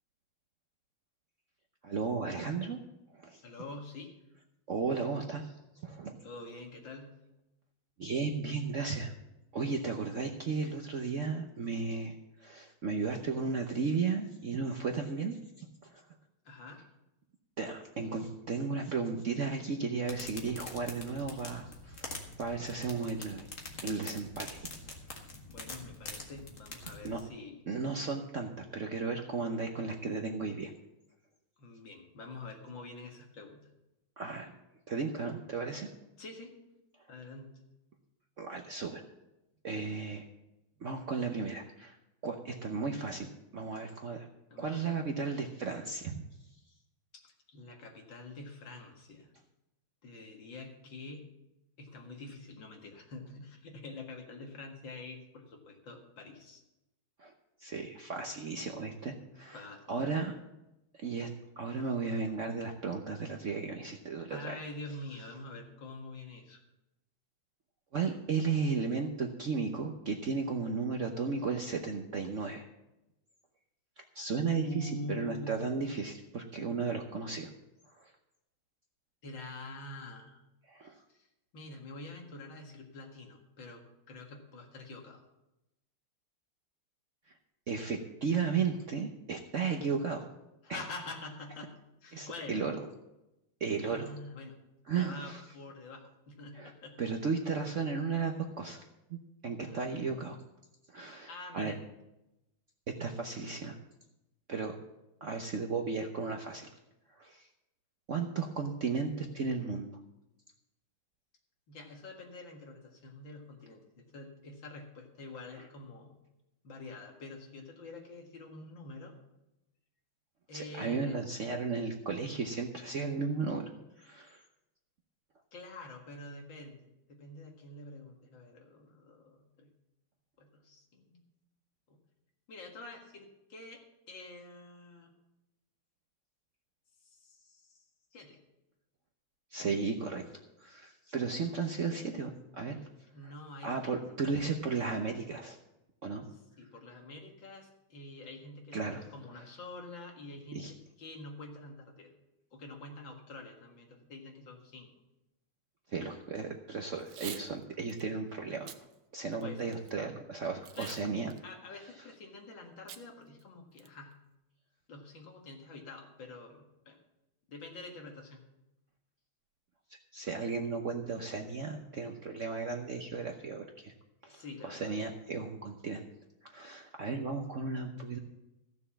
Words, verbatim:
Aló, Alejandro. Aló, sí, Hola, ¿cómo estás? todo bien, ¿qué tal? Bien, bien, gracias. Oye, ¿te acordáis que el otro día me, me ayudaste con una trivia y no me fue tan bien? Ajá, Te- encon- Tengo unas preguntitas aquí, quería ver si queríais jugar de nuevo para ver si hacemos el, el desempate. bueno, me parece. Vamos a ver No, si... no son tantas, pero quiero ver cómo andáis con las que te tengo hoy día. mm, Bien, vamos a ver cómo vienen esas preguntas. A ver, ¿te tinca, no? ¿Te parece? Sí, sí, adelante. Vale, súper. Eh, Vamos con la primera. Cu- Esta es muy fácil. Vamos a ver cómo. ¿Cuál es la Vamos. capital de Francia? La capital de Francia. Te diría que está muy difícil, no mentira. La capital de Francia es, por supuesto, París. Sí, facilísimo, ¿viste? Fácil, fácil. Ahora, y es- ahora me voy a vengar de las preguntas de la trivia que me hiciste tú la otra vez. Ay, Dios mío, vamos a ver cómo viene eso. ¿Cuál es el elemento químico que tiene como número atómico el setenta y nueve? Suena difícil, pero no está tan Uh, difícil porque es uno de los conocidos. será... Mira, me voy a aventurar a decir platino, pero creo que puedo estar equivocado. Efectivamente, estás equivocado. Es ¿Cuál el era? oro, el oro. Ah, bueno, estaba por debajo. Pero tuviste razón en una de las dos cosas, en que Ah, estabas ok. equivocado. Ah, A ver, mira. esta es facilísima, pero a ver si te puedo pillar con una fácil. ¿Cuántos continentes tiene el mundo? Ya, eso depende de la interpretación de los continentes. Esa, esa respuesta igual es como variada, pero si yo te tuviera que decir un número, Sí, a mí me lo eh, enseñaron en el colegio y siempre ha sido el mismo número. claro, pero depende. Depende de a quién le preguntes. A ver, uno, dos, tres, cuatro, cinco. Mira, yo te voy a decir que eh, siete. Sí, correcto. Pero siempre han sido siete. ¿O? A ver. No, hay Ah, por, tú lo dices por las Américas, ¿o no? sí, por las Américas eh, hay gente que la Claro. cuenta como una sola y hay Y, gente que no cuenta la Antártida o que no cuentan Australia también, entonces te dicen que son cinco. sí, los- eh, pero eso, ellos, son, ellos tienen un problema. Si no Puede contáis ser. Australia, o sea, Bueno, Oceanía, a, a veces prescinden de la Antártida porque es como que, ajá, los cinco continentes habitados, pero bueno, depende de la interpretación. si alguien no cuenta Oceanía, tiene un problema grande de geografía porque Sí, la verdad. Oceanía es un continente. A ver, vamos con una un poquito.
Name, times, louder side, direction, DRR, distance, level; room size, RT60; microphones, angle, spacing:
voice 1, 1.8-2.8 3.1-3.4 4.7-5.5 5.8-6.2 8.0-9.1 9.5-12.1 12.4-16.0 17.6-23.5 23.8-24.7 27.0-27.2 27.7-30.7 34.2-34.5 34.9-35.9 38.4-39.0 39.6-40.3 40.8-42.0 42.2-44.3 44.6-46.3 57.2-57.3 57.6-60.3 60.9-61.3 61.6-64.6 67.9-72.7 74.0-77.5 77.9-78.1 80.7-81.0 87.7-90.3 90.7-90.8 92.1-92.8 93.6-94.1 94.9-95.4 96.5-96.7 97.0-98.8 99.1-100.4 100.9-101.7 102.9-103.8 104.5-104.8 105.2-106.7 107.1-107.5 108.1-109.9 115.6-115.7 120.5-123.7 124.0-124.4 139.5-140.2 140.6-142.8 143.2-143.3 143.6-145.6 146.0-146.3 148.7-149.0 150.5-150.7 155.9-158.7 159.1-161.3 169.9-173.9 174.2-176.0 176.4-178.2, right 5 dB, 50° right, 3 dB, 0.9 m, -35 dB
voice 2, 3.4-4.1 6.2-7.2 16.4-16.8 25.5-27.6 31.6-33.7 36.2-36.5 37.1-37.6 44.5-44.9 47.1-49.3 50.0-51.3 51.8-56.6 59.5-60.2 64.3-66.6 74.5-75.7 79.2-80.4 81.1-81.3 81.5-85.3 90.6-92.6 93.8-94.6 94.9-97.0 99.6-99.8 101.3-101.8 111.7-116.2 116.6-119.2 120.5-121.2 125.5-129.7 130.4-131.2 131.9-132.0 132.5-135.1 137.0-137.8 138.1-138.4 143.1-143.9 144.3-144.5 146.6-152.1 152.5-154.9 159.4-159.7 160.7-161.2 161.4-164.1 164.9-167.0 167.5-168.4 174.3-175.0, left 2 dB, 65° left, 2 dB, 2.5 m, -46 dB
sound 1, 20.0-27.3, left 3 dB, 40° left, 2.0 m, -45 dB
Packing tape duct tape / Tearing, 157.0-157.5 157.9-158.0 158.5-158.8 159.3-159.9 160.6-161.0 161.3-161.4 162.9-163.0 163.4-163.5 163.8-164.1, right 10 dB, 70° right, 1.4 m, -45 dB
15.0 x 6.7 x 7.2 m, 0.93 s
omnidirectional pair, 2.2 m